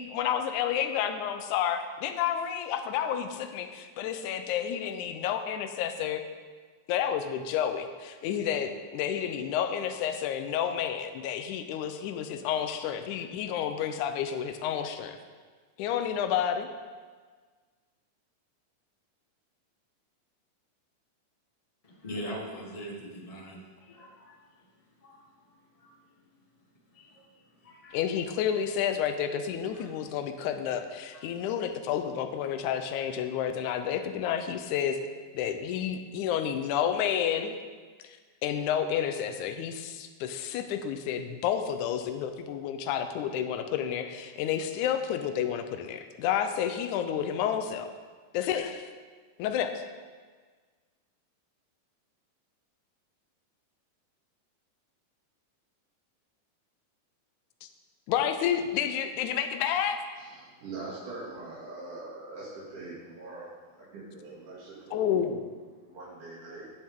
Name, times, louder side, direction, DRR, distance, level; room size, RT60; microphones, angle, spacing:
voice 1, 0.0-6.2 6.9-15.2 15.8-16.7 27.9-35.0 35.3-37.6 38.0-38.2 38.4-47.9 48.3-48.9 49.4-49.7 57.6-57.7 58.1-60.0 64.9-65.4, left 9 dB, 80° left, 7 dB, 2.1 m, -30 dB
voice 2, 21.8-24.4 25.0-25.3 25.8-25.9 26.9-27.3 27.6-28.0 29.7-29.9 31.1-31.2, equal, 45° left, -2 dB, 0.4 m, -42 dB
voice 3, 60.2-63.6 64.1-65.4 65.7-66.7, right 3 dB, 85° right, -8 dB, 3.9 m, -43 dB
17.0 x 7.6 x 3.7 m, 1.5 s
omnidirectional pair, 3.6 m